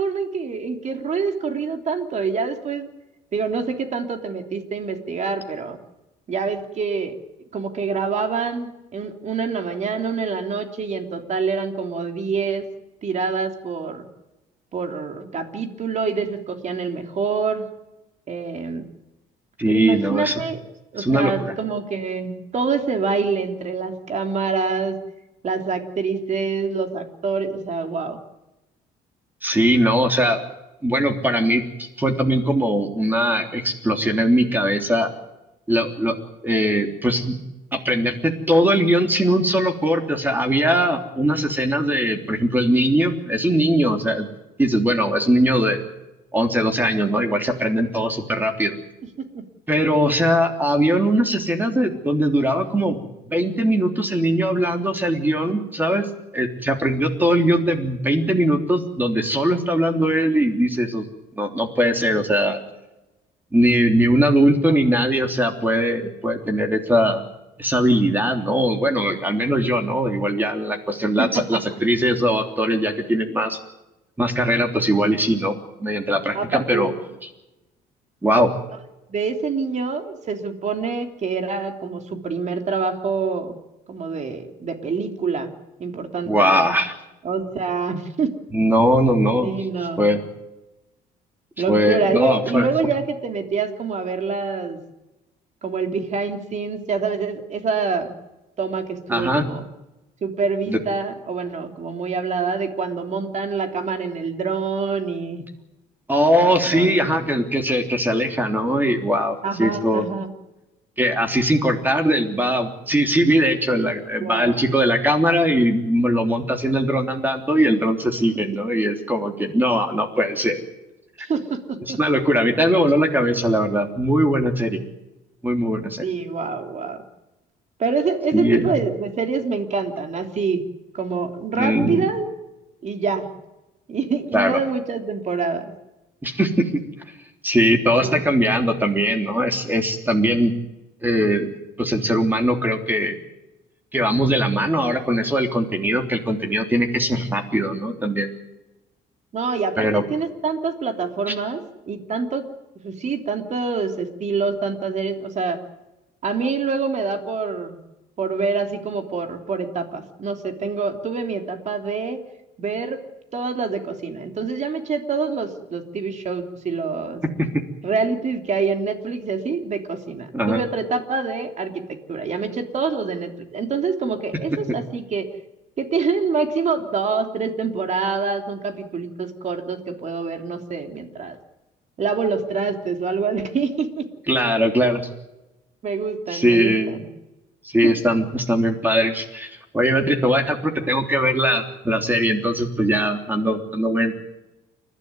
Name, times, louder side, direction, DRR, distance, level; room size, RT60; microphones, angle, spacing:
voice 1, 0.0-2.9 3.3-5.8 6.3-7.1 7.5-12.7 13.0-14.0 14.7-17.7 18.3-18.8 19.7-20.6 20.9-25.0 25.4-28.2 64.4-64.8 71.2-71.3 76.3-76.9 79.1-83.6 83.9-85.5 85.8-86.3 87.2-88.3 89.4-90.0 91.6-94.8 95.6-98.1 98.6-99.6 100.2-105.4 106.6-107.2 109.4-110.3 114.2-114.6 118.1-118.2 121.2-122.0 125.7-127.0 127.8-130.6 130.9-132.3 132.8-133.3 133.9-135.7 138.0-138.3 147.1-147.2 149.3-152.4 152.8-155.6 156.2-157.8 158.2-162.2 162.6-163.0 163.3-167.2 167.8-171.8 172.1-175.3 175.8-181.4 182.0-184.1 185.8-187.0 187.8-187.9, right 5 dB, 45° right, 6 dB, 3.2 m, -26 dB
voice 2, 19.6-20.4 21.0-21.5 29.4-30.4 30.8-35.1 35.7-36.2 36.4-37.4 37.7-44.3 44.6-45.8 46.3-48.7 49.7-53.0 53.3-56.1 56.3-61.1 61.4-62.6 63.5-67.2 67.6-73.6 74.2-76.9 78.2-78.5 86.3-86.9 88.5-89.5 90.0-90.3 91.7-92.7 99.1-99.4 100.7-100.8 106.1-110.1 111.0-120.6 121.9-124.8 125.4-126.0 128.3-128.7 131.6-132.0 134.3-134.6 136.2-136.8 137.4-140.5 141.0-141.5 141.8-143.2 143.9-148.3 149.8-150.0 151.3-151.4 167.2-167.6 170.3-170.6 184.3-185.1 186.3-186.9 187.6-194.1, equal, 10° right, 5 dB, 3.4 m, -20 dB
29.5 x 12.5 x 9.7 m, 0.99 s
cardioid pair, 110°, 17 cm